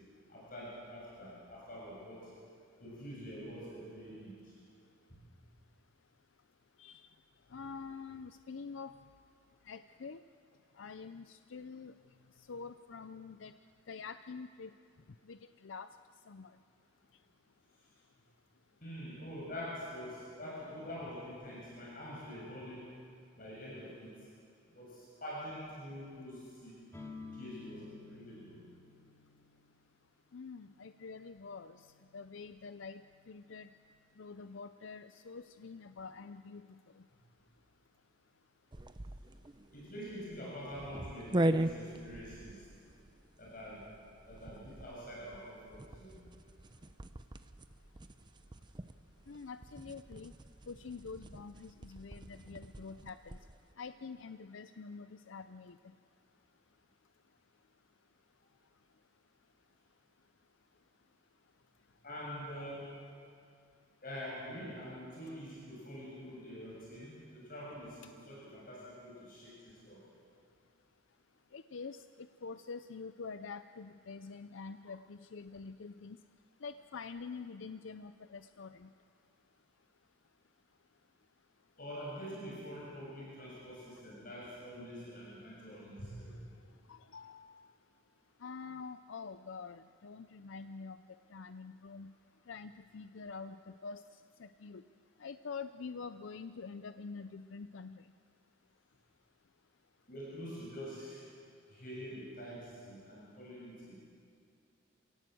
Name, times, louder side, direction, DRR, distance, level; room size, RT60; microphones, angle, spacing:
voice 1, 0.3-2.3 2.8-4.5 5.1-5.2 18.8-22.9 23.4-24.1 24.7-26.7 27.3-28.6 39.7-42.6 43.4-43.8 44.3-46.2 62.0-62.9 64.0-70.0 81.8-86.3 100.1-101.2 101.7-104.0, equal, 45° left, -6 dB, 7.0 m, -45 dB
voice 2, 7.5-9.0 9.7-10.2 10.8-11.9 12.5-13.5 13.9-14.7 15.2-15.9 16.3-16.5 30.3-31.8 32.1-33.7 34.2-36.8 49.3-50.3 50.7-53.4 53.8-55.8 71.5-76.2 76.6-78.9 86.9-87.7 88.4-91.0 91.3-92.1 92.5-94.0 94.4-94.8 95.2-98.0, left 5 dB, 75° left, 10 dB, 0.5 m, -46 dB
sound 1, 26.9-34.5, left 3 dB, 15° left, 2.3 m, -55 dB
sound 2, 38.7-53.6, right 1 dB, 20° right, 0.6 m, -40 dB
26.5 x 18.0 x 7.7 m, 2.3 s
head